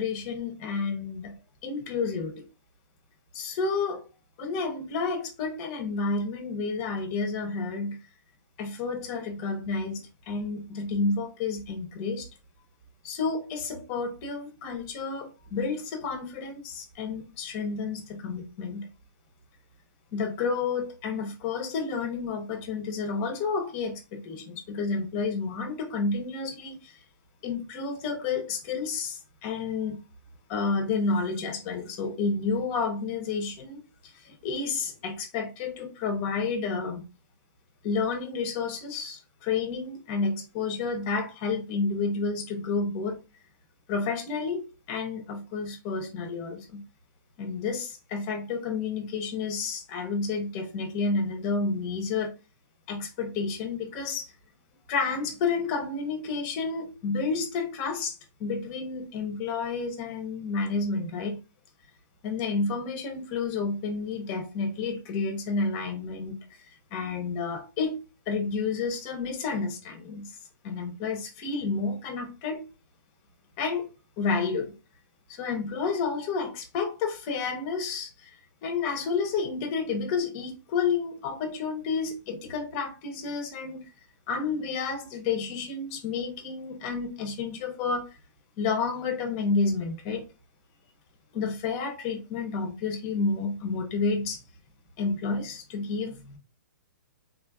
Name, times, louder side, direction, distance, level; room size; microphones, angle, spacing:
voice 1, 0.0-2.5 3.3-4.0 4.4-8.0 8.6-12.3 13.0-18.9 20.1-26.9 27.4-30.0 30.5-33.8 34.1-37.0 37.8-43.2 43.9-46.8 47.4-52.3 52.9-54.3 54.9-58.1 58.4-61.4 62.2-66.4 66.9-68.0 68.3-70.4 70.6-72.7 73.6-73.9 74.2-74.7 75.3-78.3 78.6-83.9 84.3-88.1 88.6-90.2 91.3-94.4 95.0-96.4, left 4 dB, 25° left, 0.8 m, -30 dB
3.7 x 2.5 x 2.3 m
hypercardioid pair, 160°, 11 cm